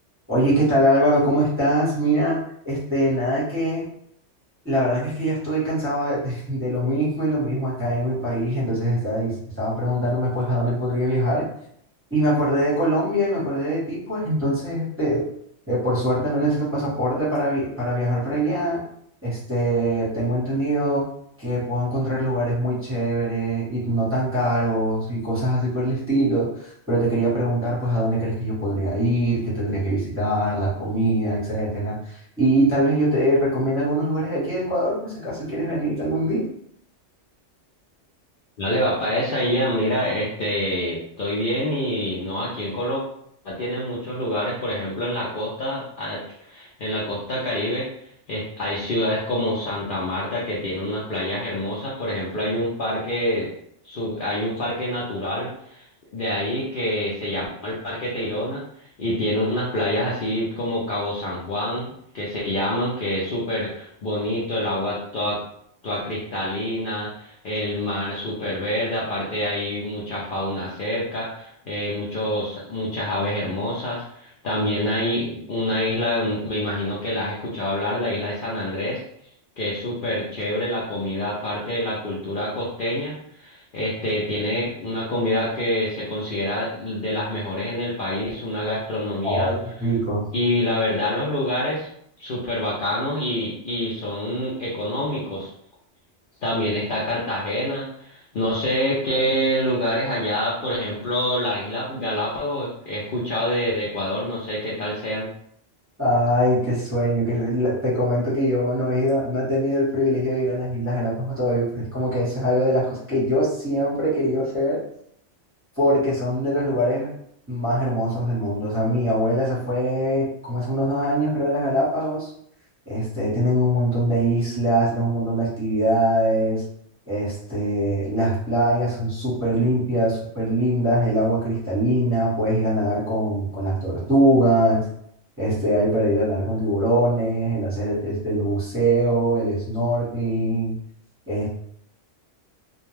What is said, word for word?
Oye, ¿qué tal Álvaro? ¿Cómo estás? Mira, este, nada que, la verdad es que ya estoy cansado de, de lo mismo y lo mismo acá en mi país, entonces estaba, estaba preguntándome pues a dónde podría viajar y me acordé de Colombia y me acordé de ti, pues entonces, este, eh, por suerte no necesito pasaporte para, vi- para viajar para allá, este, tengo entendido que puedo encontrar lugares muy chéveres y no tan caros y cosas así por el estilo. Pero te quería preguntar, pues, a dónde crees que yo podría ir, qué tendría que visitar, la comida, etcétera. Y tal vez yo te recomiendo algunos lugares de aquí de Ecuador, por si acaso quieres venir algún día. Dale, va para esa idea, mira, este, estoy bien y no, aquí en Colombia tiene muchos lugares, por ejemplo, en la costa, ah, en la costa Caribe, eh, hay ciudades como Santa Marta que tienen unas playas hermosas, por ejemplo, hay un parque, sub- hay un parque natural de ahí que se llama el Parque Tayrona y tiene unas playas así como Cabo San Juan que se llaman, que es súper bonito, el agua toda, toda cristalina, el mar súper verde, aparte hay mucha fauna cerca, eh, muchos, muchas aves hermosas. También hay una isla, me imagino que la has escuchado hablar, la isla de San Andrés, que es súper chévere la comida, aparte de la cultura costeña. Este, tiene una comida que se considera de las mejores en el país, una gastronomía Ay, qué rico. y la verdad los lugares súper bacanos y, y son económicos. También está Cartagena. No sé qué lugares allá, por ejemplo, la isla Galápagos, he escuchado de, de Ecuador, no sé qué tal sean. Ay, qué sueño. Que la- te comento que yo no he ido, no he tenido el privilegio de ir a las Islas Galápagos todavía, pero es como que eso es algo de las cosas que yo siempre he querido hacer porque son de los lugares más hermosos del mundo. O sea, mi abuela se fue como hace unos dos años, creo, a las Galápagos. Este, tienen un montón de islas, tienen un montón de actividades. Este, las playas son súper limpias, súper lindas, el agua cristalina, puedes ir a nadar con, con las tortugas. Este, hay para ir a nadar con tiburones, el hacer este, el buceo, el snorkeling. eh,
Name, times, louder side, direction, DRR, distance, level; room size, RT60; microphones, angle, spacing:
voice 1, 0.3-3.8 4.6-11.5 12.1-15.3 15.7-18.8 19.2-21.1 21.4-36.4 89.2-90.2 106.0-114.8 115.8-117.1 117.5-122.3 122.9-126.6 127.1-134.8 135.4-140.7 141.3-141.5, right 1 dB, 10° right, -10 dB, 1.0 m, -23 dB
voice 2, 38.6-43.0 43.4-46.2 46.5-47.9 48.3-53.5 53.8-55.9 56.1-58.6 59.0-61.9 62.1-65.4 65.8-79.0 79.6-89.5 90.3-91.9 92.2-95.5 96.4-105.3, left 1 dB, 55° left, -6 dB, 0.7 m, -26 dB
2.3 x 2.2 x 3.1 m, 0.70 s
omnidirectional pair, 1.2 m